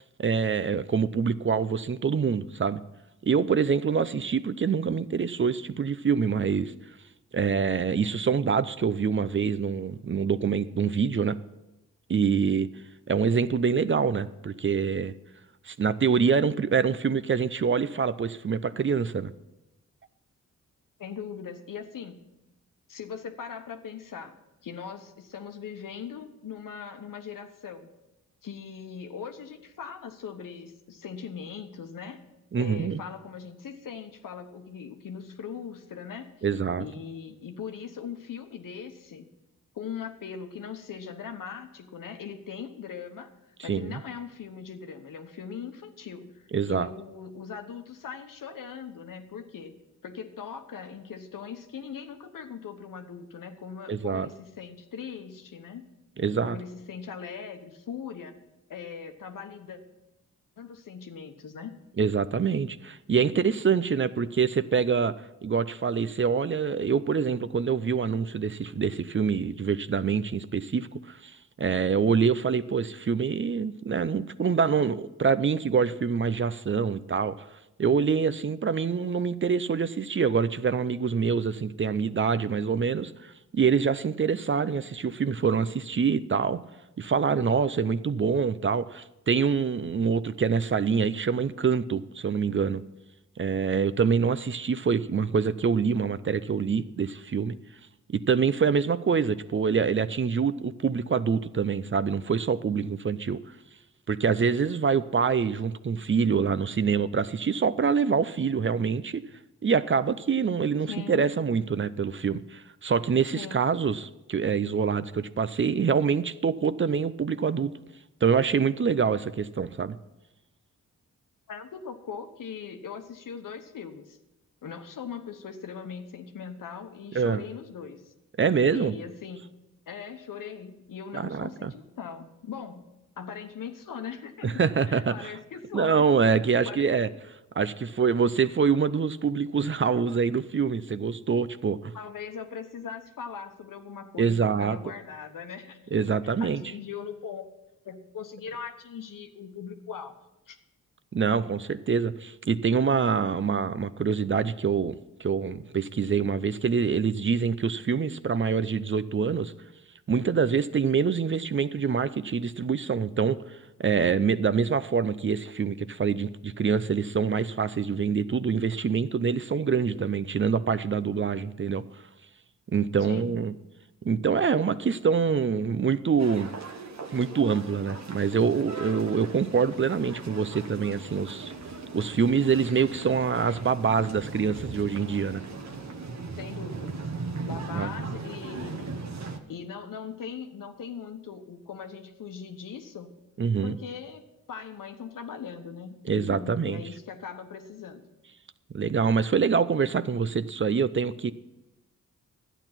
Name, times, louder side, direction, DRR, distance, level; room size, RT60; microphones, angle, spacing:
voice 1, 0.2-2.8 3.2-6.7 7.3-11.4 12.1-12.7 13.1-15.1 15.7-19.3 32.5-33.0 36.4-36.8 43.7-44.0 46.5-46.9 53.9-54.3 56.2-56.6 62.0-65.1 65.4-77.5 77.8-86.6 87.0-92.8 93.4-97.5 98.1-103.4 104.1-109.2 109.6-117.7 118.2-120.0 127.1-127.4 128.4-129.0 131.1-131.7 134.4-135.3 135.7-137.1 137.6-141.9 144.2-144.8 145.9-146.6 151.1-154.9 155.2-159.5 160.1-171.8 172.7-173.5 174.0-176.5 177.1-181.5 181.9-185.4 187.7-187.9 193.4-193.8 196.1-196.8 198.7-201.3, right 6 dB, 40° right, 15 dB, 0.5 m, -25 dB
voice 2, 21.0-22.3 22.9-24.3 24.6-27.9 28.4-32.2 32.6-36.3 36.8-39.3 39.7-43.3 43.6-49.8 50.0-55.8 56.4-58.4 58.7-59.8 60.6-61.7 110.9-111.2 113.3-113.6 121.5-124.2 124.6-128.1 128.7-129.4 129.9-134.5 134.9-136.9 141.9-145.9 146.4-147.5 147.8-150.1 150.5-150.6 173.0-173.4 186.4-187.0 187.4-189.0 189.5-193.1 193.6-198.0, left 7 dB, 85° left, 7 dB, 1.1 m, -40 dB
sound 1, 176.2-189.4, right 4 dB, 60° right, 1.2 m, -38 dB
12.0 x 9.1 x 5.8 m, 0.98 s
cardioid pair, 55°, 32 cm